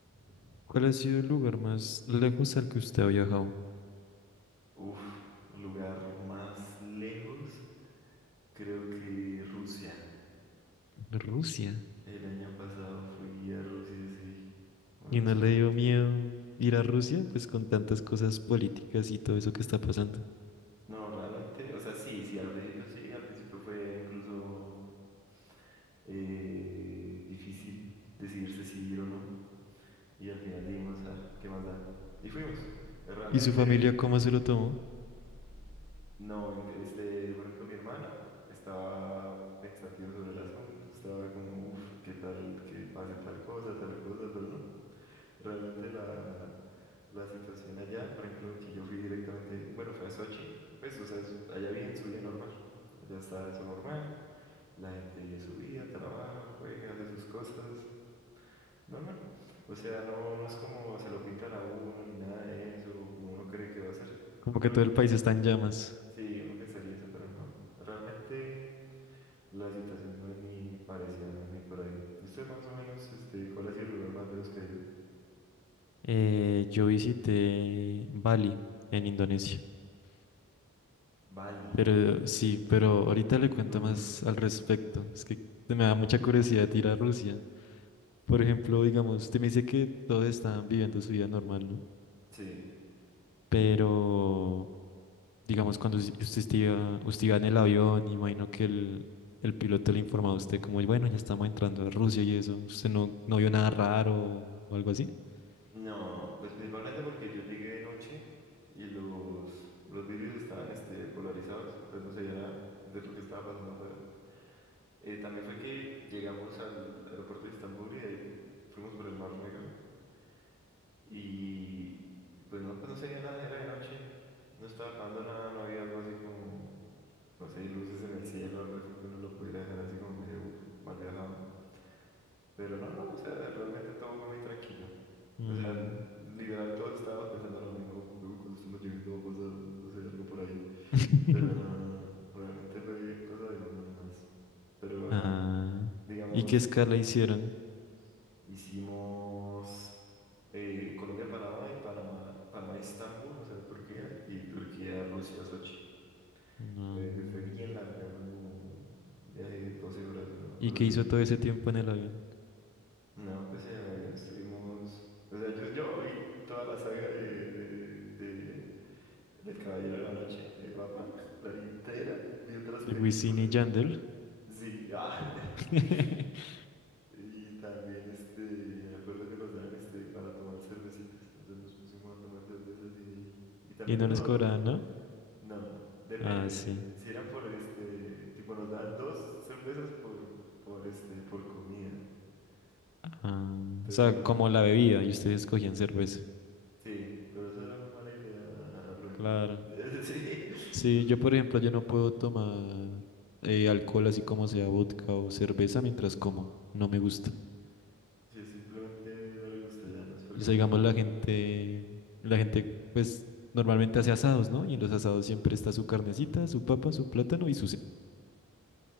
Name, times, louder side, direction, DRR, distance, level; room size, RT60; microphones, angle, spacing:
voice 1, 0.7-3.5 11.1-11.8 15.1-20.2 33.3-34.8 64.5-65.9 76.1-78.6 78.9-79.6 81.8-85.2 85.7-87.4 88.3-91.8 93.5-94.7 95.5-99.0 99.4-105.1 135.4-135.9 140.9-141.5 145.1-145.9 146.3-147.5 156.6-157.4 160.6-162.2 172.9-174.0 175.7-176.6 183.9-184.8 186.2-186.8 193.2-196.2 199.2-199.7 200.7-203.0 203.4-206.5 206.7-207.3 210.4-211.9 212.2-212.6 212.9-213.2 213.5-217.8, left 7 dB, 75° left, 15 dB, 0.3 m, -29 dB
voice 2, 4.7-5.2 5.5-7.9 8.5-10.0 12.0-14.4 15.0-15.5 20.9-24.8 25.3-27.9 28.2-29.3 29.7-31.8 32.2-32.7 33.1-33.8 36.2-38.2 38.5-44.6 44.9-52.6 52.9-57.8 58.3-64.1 64.6-64.8 66.2-67.5 67.8-68.7 69.0-74.8 81.3-81.8 83.7-84.2 92.3-92.6 105.7-108.2 108.7-112.5 112.9-114.0 114.3-114.7 115.0-118.2 118.7-119.7 120.2-120.5 121.1-121.9 122.5-124.1 124.6-126.7 127.4-131.4 131.7-132.1 132.6-134.9 135.5-135.9 136.1-141.1 141.3-144.2 144.8-145.3 146.1-146.6 148.5-149.9 150.5-155.8 156.4-159.0 159.3-161.0 163.1-165.0 165.3-166.2 166.5-169.1 169.4-173.6 174.5-175.5 175.8-176.1 177.1-183.3 183.6-184.6 185.4-186.6 186.9-190.3 190.7-192.1 193.8-194.3 196.8-199.3 199.7-201.1 208.3-210.9, equal, 15° right, -3 dB, 1.8 m, -43 dB
sound 1, 30.6-36.5, left 1 dB, 40° left, 0.9 m, -51 dB
13.0 x 5.8 x 6.2 m, 2.2 s
head